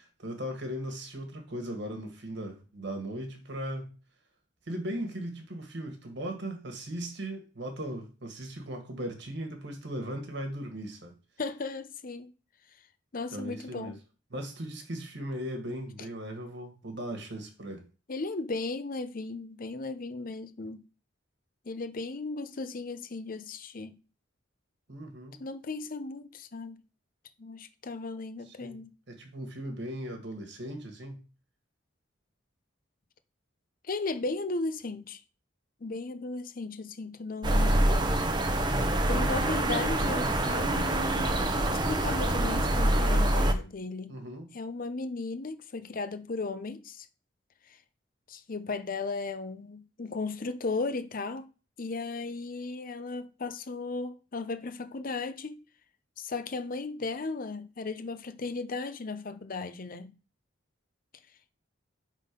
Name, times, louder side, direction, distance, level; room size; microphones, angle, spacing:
voice 1, 0.2-3.9 4.7-11.1 13.3-13.9 14.3-17.8 24.9-25.4 28.5-28.8 29.1-31.2 44.1-44.5, right 1 dB, 60° right, 1.6 m, -38 dB
voice 2, 11.4-12.3 13.1-13.9 18.1-20.8 21.7-24.0 25.4-26.8 27.4-28.9 33.9-35.2 35.8-37.9 39.1-44.2 44.5-47.1 48.3-51.5 51.8-55.6 56.2-60.1, left 3 dB, 45° left, 0.6 m, -36 dB
sound 1, 37.4-43.5, right 1 dB, 25° right, 0.7 m, -26 dB
5.4 x 3.7 x 5.2 m
head